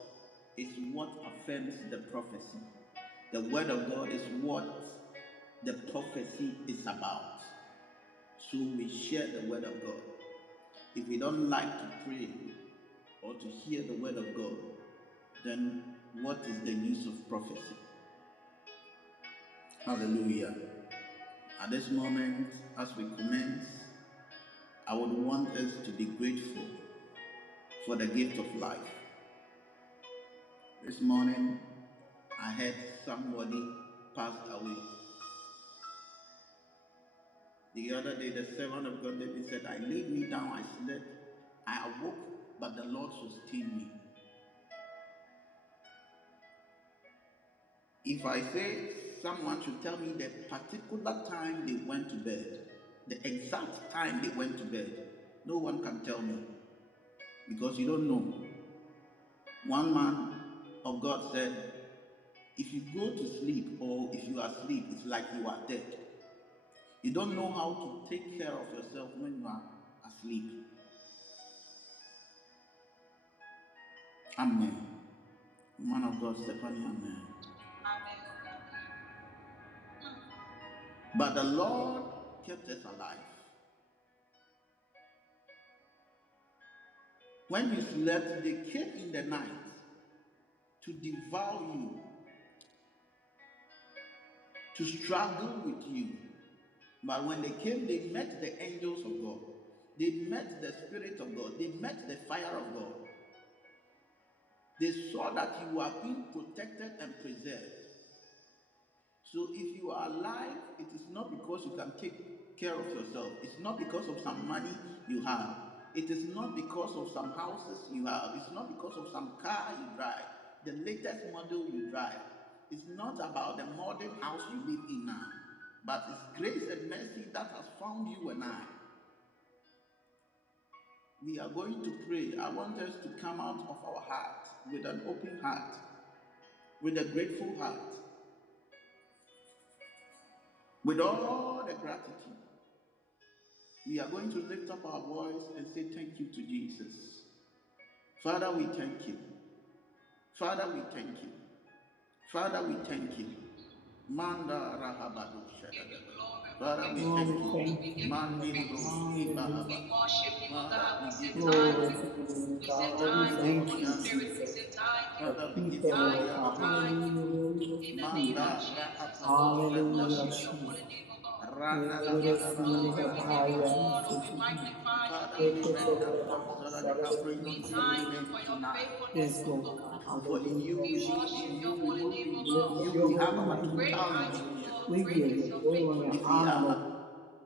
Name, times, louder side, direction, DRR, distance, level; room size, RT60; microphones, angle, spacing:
voice 1, 0.6-1.1 1.5-2.2 3.0-3.1 3.3-4.7 5.6-7.2 8.5-10.0 11.0-11.7 12.1-12.3 13.2-13.3 13.7-14.5 15.4-15.7 16.1-17.4 19.2-19.3 19.8-20.6 20.9-21.1 21.6-22.5 22.8-23.6 24.9-26.7 27.2-27.3 27.8-28.8 30.8-31.6 32.3-32.7 33.1-33.7 34.2-34.8 35.2-35.4 35.8-35.9 37.8-41.0 41.7-42.1 42.8-43.1 43.5-43.8 44.7-44.9 48.1-48.8 49.2-50.3 50.9-52.4 53.2-54.9 55.5-56.3 57.6-58.3 59.6-60.2 60.8-61.6 62.7-63.1 63.4-65.8 67.0-67.7 68.1-69.6 70.2-70.5 74.4-74.8 75.8-77.1 77.9-78.0 78.5-78.8 80.6-80.8 81.1-82.0 82.5-82.6 83.0-83.1 87.5-89.5 91.0-91.9 94.8-96.1 97.0-99.3 100.0-102.9 104.8-106.2 106.6-106.9 107.2-107.6 109.3-109.5 109.8-110.6 111.1-111.6 112.0-112.1 112.6-113.3 113.6-114.8 115.1-115.5 115.9-120.2 120.7-122.1 122.9-125.4 125.9-126.0 126.4-127.0 127.3-127.4 127.8-128.6 131.2-132.9 133.2-133.6 133.8-134.3 134.7-135.2 135.4-135.6 136.8-137.8 140.8-142.0 143.9-145.4 146.0-146.7 148.2-149.2 150.4-151.1 152.3-153.1 154.1-155.3 156.6-157.5 158.0-158.9 159.1-159.6 160.5-161.8 162.8-164.1 165.2-166.9 167.9-169.1 169.4-170.2 171.5-173.7 175.1-178.8 180.3-182.4 182.7-184.6 186.1-186.7, equal, 10° left, 2 dB, 2.2 m, -37 dB
voice 2, 77.3-81.2 153.2-154.2 155.4-158.2 158.5-165.3 165.9-166.9 167.7-171.6 172.2-176.0 177.4-180.3 180.8-182.8 183.8-185.2 185.5-185.8 186.1-186.2, right 3 dB, 85° right, -1 dB, 4.8 m, -38 dB
voice 3, 157.0-158.4 158.7-159.8 161.3-164.5 165.3-167.8 168.1-168.6 169.2-170.8 171.7-174.7 175.4-178.0 179.1-181.1 182.5-186.7, right 1 dB, 35° right, 4 dB, 2.0 m, -33 dB
28.5 x 23.0 x 8.6 m, 2.2 s
head